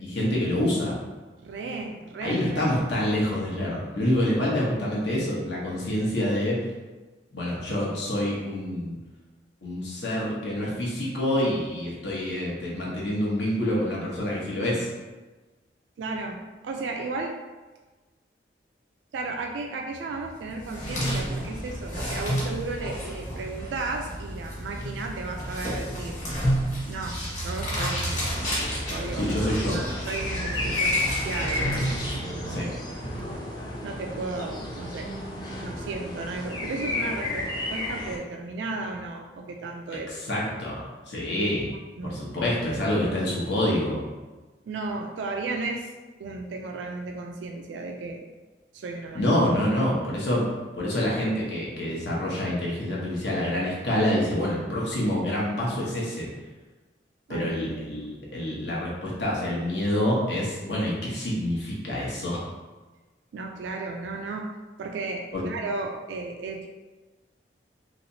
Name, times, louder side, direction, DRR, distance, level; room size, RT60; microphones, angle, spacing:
voice 1, 0.0-1.0 2.2-6.6 7.3-9.0 9.6-14.9 29.1-29.8 32.5-32.7 39.9-41.7 42.0-44.0 49.1-50.4 50.7-56.3 57.3-62.4 65.3-65.5, left 1 dB, 80° left, -5 dB, 1.0 m, -27 dB
voice 2, 1.4-2.7 16.0-17.3 19.1-26.2 26.9-28.4 28.9-32.7 33.1-33.5 33.8-35.1 35.6-40.1 42.0-42.2 44.7-45.9 46.2-48.3 48.7-49.2 57.3-57.5 63.3-64.5 64.8-66.7, right 3 dB, 90° right, 2 dB, 0.3 m, -34 dB
sound 1, 20.4-32.2, equal, 40° left, 1.4 m, -31 dB
sound 2, 28.3-38.2, left 2 dB, 25° left, 0.4 m, -32 dB
3.2 x 2.9 x 2.7 m, 1.2 s
head